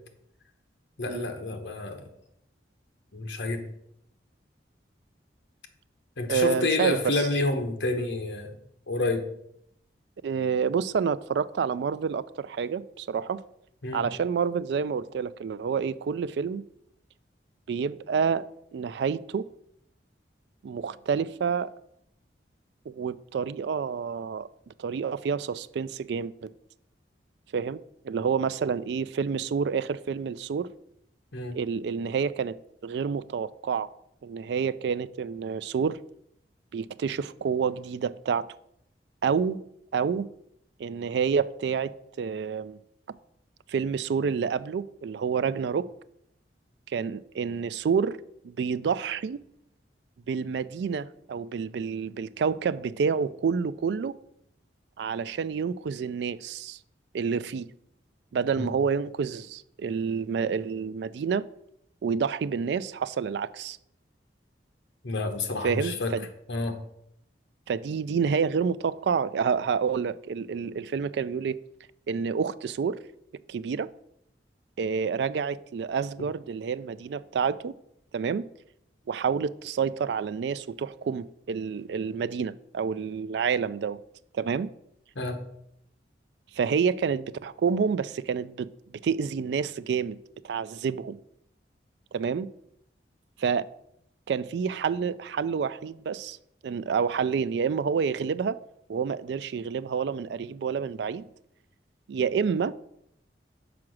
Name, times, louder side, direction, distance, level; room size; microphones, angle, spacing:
voice 1, 1.0-2.1 3.1-3.7 6.2-8.6 8.9-9.2 13.8-14.0 31.3-31.6 58.6-58.7 65.0-66.1 66.5-66.8 85.2-85.4, left 2 dB, 80° left, 1.0 m, -29 dB
voice 2, 6.3-7.3 8.0-8.1 10.2-13.4 13.9-16.6 17.7-18.5 18.7-19.5 20.6-21.7 22.9-24.5 24.8-26.5 27.5-27.8 28.0-30.7 31.5-32.6 32.8-33.9 34.2-36.0 36.7-38.5 39.2-39.6 39.9-40.3 40.8-41.9 42.2-42.8 43.7-45.9 46.9-49.4 50.3-54.1 55.0-56.8 57.1-57.7 58.3-61.4 62.0-63.8 65.6-66.3 67.7-71.6 72.1-73.0 73.5-73.9 74.8-77.7 78.1-78.5 79.1-84.0 84.3-84.7 86.5-88.7 89.0-90.2 90.4-91.2 92.1-92.5 93.4-93.7 94.3-96.4 96.6-98.6 98.9-101.3 102.1-102.7, right 6 dB, 65° right, 0.3 m, -28 dB
6.0 x 4.8 x 6.3 m
head